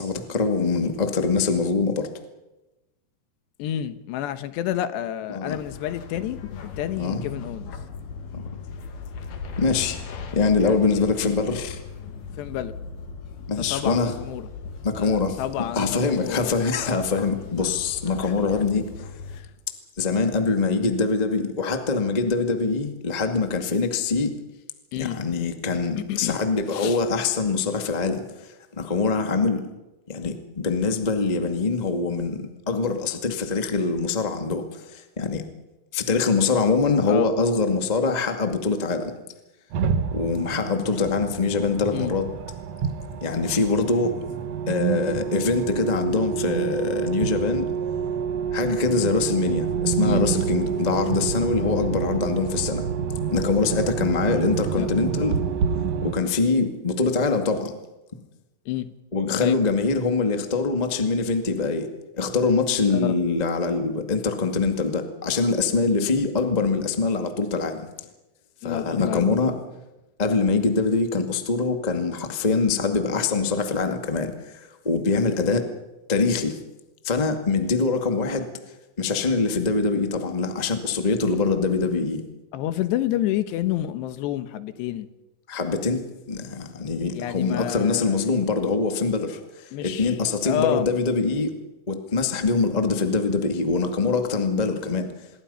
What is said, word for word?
بتكرر ومن اكتر الناس المظلومه برضه. امم ما انا عشان كده لا آه، انا اه بالنسبه لي التاني التاني اه كيفن اونز. ماشي. يعني الاول بالنسبه لك فين بالر. فين بالور ده ماشي. طبعا وانا ناكامورا. ناكامورا. طبعا هفهمك ناكامورا. هفهم هفهمك بص، ناكامورا يا ابني زمان قبل ما يجي الدبليو دبليو، وحتى لما جه الدبليو دبليو اي لحد ما كان في انكس سي، امم يعني كان ساعات بيبقى هو احسن مصارع في العالم. ناكامورا عامل يعني بالنسبه لليابانيين هو من اكبر الاساطير في تاريخ المصارعه عندهم. يعني في تاريخ المصارعه عموما هو اه اصغر مصارع حقق بطوله عالم، ومحقق بطوله العالم في نيو جابان ثلاث امم مرات. يعني في برضه آه ايفنت كده عندهم في نيو جابان، حاجه كده زي راس المنيا اسمها امم راس الكينجدوم، ده عرض السنوي اللي هو اكبر عرض عندهم في السنه. ناكامورا ساعتها كان معاه الانتر اه كونتيننتال، وكان في بطوله عالم طبعا، امم وخلوا ايوه الجماهير هم اللي يختاروا ماتش المين ايفنت يبقى ايه. اختاروا الماتش اه اللي على الانتر كونتيننتال ده عشان الاسماء اللي فيه اكبر من الاسماء اللي على بطوله العالم. اه العالم فناكامورا قبل ما يجي الدبليو دبليو كان اسطوره، وكان حرفيا ساعات بيبقى احسن مصارع في العالم كمان، وبيعمل اداء تاريخي. فانا مديله رقم واحد، مش عشان اللي في الدبليو دبليو اي طبعا، لا عشان اسطوريته اللي بره الدبليو دبليو اي. هو في الدبليو دبليو اي كانه م- مظلوم حبتين حبتين يعني، هو يعني من اكتر الناس ما المظلوم برضه هو فين بالر. اتنين مش اساطير بره اه الدبليو دبليو اي واتمسح بيهم الارض في الدبليو دبليو اي، وناكامورا اكتر من بالر كمان.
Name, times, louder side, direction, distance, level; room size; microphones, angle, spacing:
voice 1, 0.0-2.1 5.3-5.5 7.0-7.2 8.3-8.4 9.6-10.0 10.3-11.8 13.5-14.1 14.8-18.9 20.0-24.3 24.9-28.3 28.7-29.6 30.1-35.4 35.9-39.2 40.1-42.3 43.2-44.2 44.7-47.7 48.5-52.8 53.3-55.4 56.0-57.7 59.1-61.9 62.1-67.9 68.6-69.5 70.2-75.7 76.1-76.6 77.0-78.5 79.0-82.2 85.5-91.5 91.9-95.1, left 4 dB, 30° left, 0.8 m, -24 dB
voice 2, 3.6-6.4 6.8-7.7 10.6-11.0 12.4-12.7 13.7-14.5 15.0-16.5 18.2-18.3 19.3-19.5 24.9-25.2 26.1-26.4 26.7-27.0 37.1-37.3 41.9-42.1 50.0-50.3 54.8-54.9 58.7-58.9 59.4-59.6 62.9-63.2 68.6-69.3 82.5-85.1 87.1-88.2 89.7-90.2 90.4-91.0, left 12 dB, 85° left, 3.3 m, -29 dB
sound 1, 5.5-19.4, left 5 dB, 70° left, 3.9 m, -38 dB
sound 2, 39.7-56.1, right 7 dB, 60° right, 1.8 m, -27 dB
26.0 x 22.5 x 5.6 m
omnidirectional pair, 4.8 m